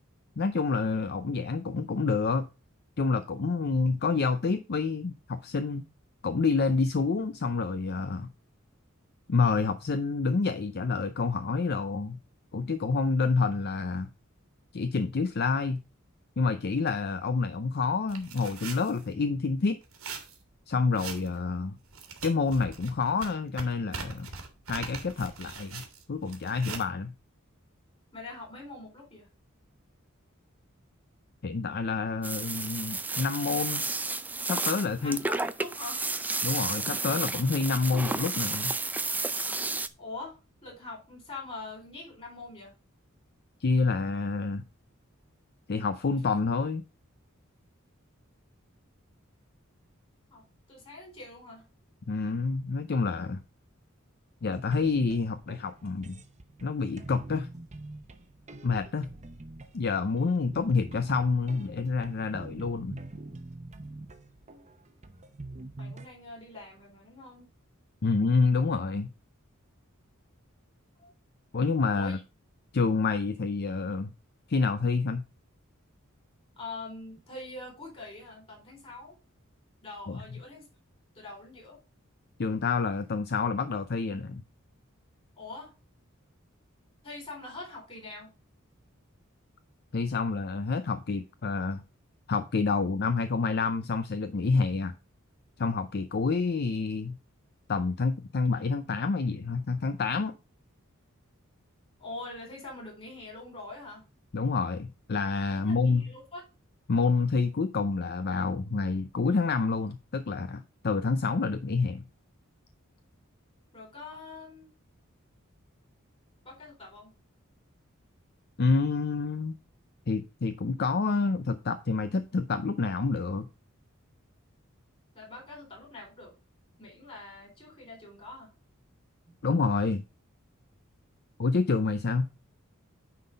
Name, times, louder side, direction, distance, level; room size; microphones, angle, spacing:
voice 1, 0.4-2.5 3.0-5.8 6.2-8.3 9.3-12.2 12.5-14.1 14.7-15.8 16.4-19.8 20.7-21.8 22.2-24.3 24.7-25.8 26.1-27.1 31.4-33.9 34.5-35.2 36.4-38.7 43.6-44.6 45.7-46.8 52.1-53.4 54.4-56.2 56.6-57.5 58.6-59.1 59.7-63.0 68.0-69.1 71.5-72.2 72.7-74.1 74.5-75.2 80.1-80.2 82.4-84.4 89.9-91.8 92.3-94.9 95.6-97.2 97.7-100.3 104.3-106.1 106.9-112.0 118.6-119.6 120.1-123.5 129.4-130.0 131.4-132.3, left 4 dB, 50° left, 0.5 m, -28 dB
sound 1, 18.1-19.0 19.8-20.4 20.9-21.4 21.8-26.8, right 5 dB, 85° right, 1.9 m, -41 dB
voice 2, 28.1-29.3 35.0-36.1 40.0-40.4 40.6-42.7 50.3-51.6 65.8-67.5 71.0-71.1 71.9-72.2 76.6-79.2 79.8-80.7 81.1-81.8 85.4-85.7 87.0-88.3 102.0-104.0 105.6-106.4 113.7-114.7 116.4-117.1 125.1-126.3 126.8-128.5, left 2 dB, 25° left, 3.8 m, -43 dB
sound 2, 32.2-39.9, right 3 dB, 10° right, 0.4 m, -32 dB
sound 3, 54.5-66.1, right 2 dB, 35° right, 0.9 m, -45 dB
9.4 x 4.0 x 5.1 m
head